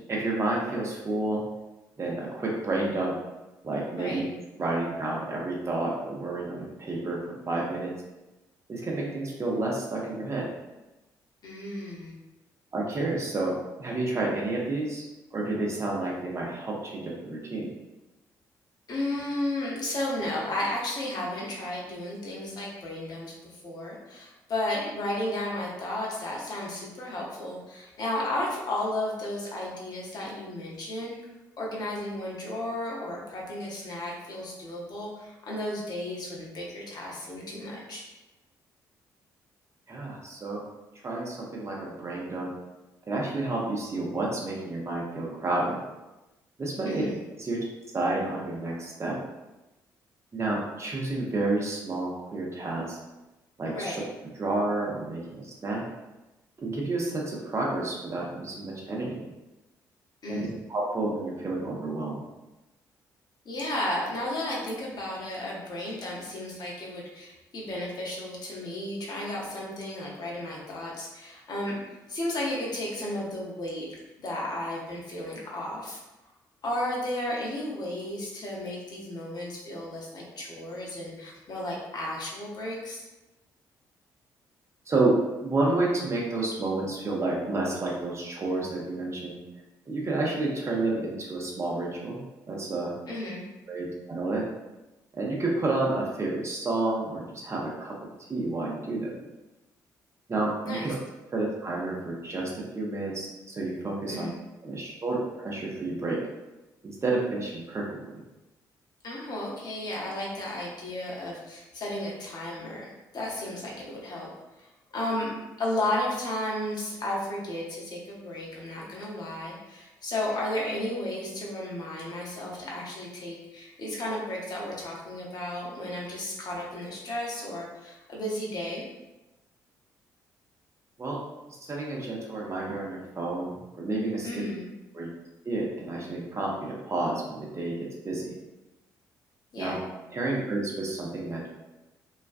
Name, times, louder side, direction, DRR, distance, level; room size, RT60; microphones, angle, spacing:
voice 1, 0.0-1.4 2.0-3.1 3.6-4.2 4.6-7.2 7.5-7.9 8.7-10.5 12.7-17.7 39.9-40.6 41.0-42.5 43.1-45.8 46.6-47.0 47.4-47.6 47.9-49.2 50.3-53.0 53.6-54.0 54.4-55.8 56.6-59.2 60.3-62.2 84.9-85.1 85.4-89.4 89.9-92.2 92.5-92.9 93.7-94.4 95.1-97.9 98.3-99.1 100.3-101.0 101.3-104.3 104.6-106.2 107.0-107.8 131.0-131.2 131.7-134.3 134.9-135.1 135.4-138.3 139.6-139.8 140.1-141.5, right 2 dB, 30° right, -3 dB, 0.7 m, -30 dB
voice 2, 11.4-12.1 18.9-31.1 31.6-38.0 46.9-47.2 53.7-54.0 60.2-60.5 63.4-71.8 72.1-73.9 74.2-76.0 76.6-83.1 93.1-93.4 100.6-100.9 104.1-104.4 109.0-114.3 114.6-115.3 115.6-128.8 134.2-134.7 139.5-139.8, left 1 dB, 45° left, -4 dB, 0.8 m, -33 dB
2.4 x 2.2 x 2.4 m, 1.0 s
figure-of-eight pair, 40°, 10 cm